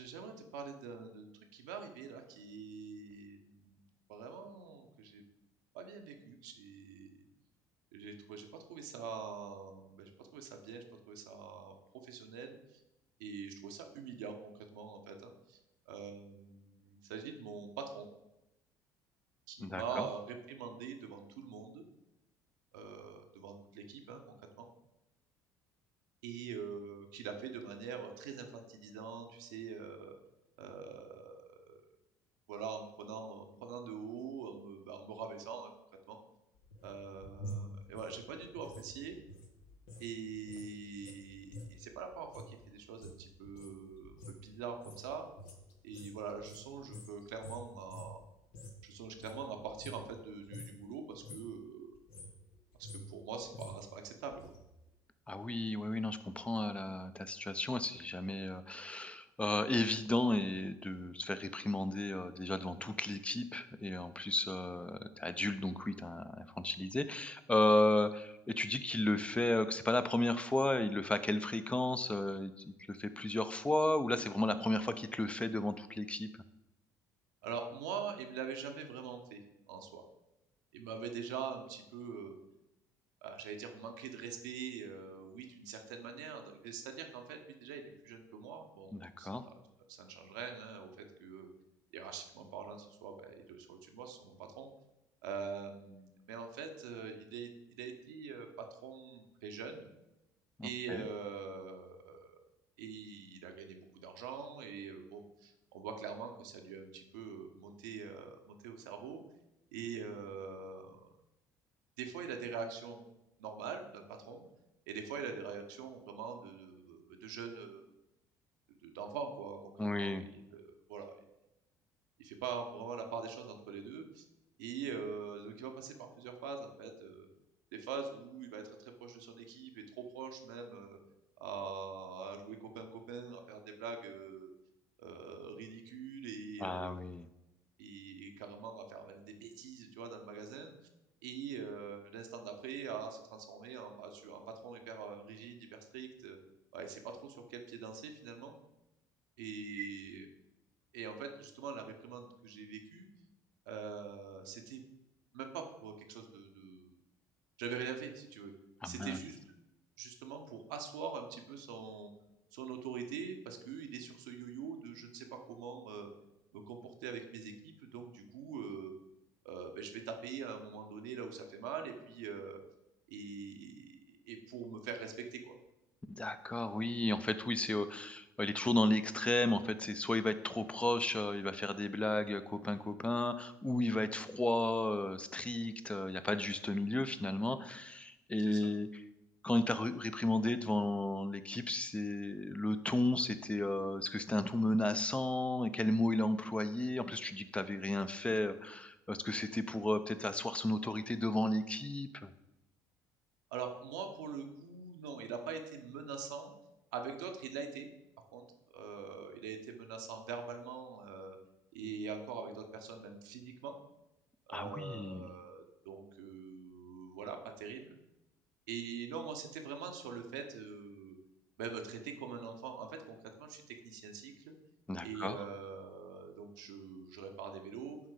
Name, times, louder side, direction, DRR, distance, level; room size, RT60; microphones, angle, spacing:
voice 1, 0.0-3.8 4.1-5.2 5.7-7.2 7.9-11.7 12.0-12.8 13.2-15.6 15.9-18.1 19.5-21.8 22.7-24.2 24.6-24.7 26.2-30.2 30.6-31.9 32.5-35.7 36.1-36.2 36.8-39.1 40.0-45.3 45.8-48.2 48.8-52.0 53.1-54.4 77.4-79.4 79.7-80.0 80.7-82.4 83.2-89.5 89.9-90.9 91.2-91.5 91.9-94.7 95.2-99.9 100.6-102.4 102.8-109.2 109.7-111.1 112.0-113.0 113.4-114.5 114.9-117.8 118.8-121.2 122.2-124.2 124.6-127.3 127.7-131.0 131.4-134.5 135.0-136.9 137.8-140.7 141.2-146.4 146.7-148.6 149.4-150.3 150.9-153.1 153.7-154.8 155.3-156.9 157.6-158.5 158.8-159.5 160.0-162.1 162.5-166.1 166.5-168.9 169.4-172.6 173.1-175.5 188.4-188.7 203.5-206.5 206.9-207.9 208.3-208.5 208.7-211.4 211.7-213.7 214.5-218.0 218.7-221.1 221.6-224.5 225.0-228.0, right 6 dB, 70° right, 4 dB, 0.9 m, -44 dB
voice 2, 19.6-20.0 55.3-76.3 88.9-89.4 100.6-101.0 119.8-120.2 136.6-137.3 158.8-159.2 176.2-188.9 189.4-202.3 214.5-215.3 224.9-225.4, left 1 dB, 10° left, 12 dB, 0.6 m, -34 dB
sound 1, 36.5-40.1 40.4-48.9 49.1-50.2 50.5-50.8 51.1-51.6 51.9-54.6 54.9-55.0, equal, 70° left, 1.2 m, -49 dB
10.5 x 3.7 x 5.0 m, 0.89 s
figure-of-eight pair, 55°, 10 cm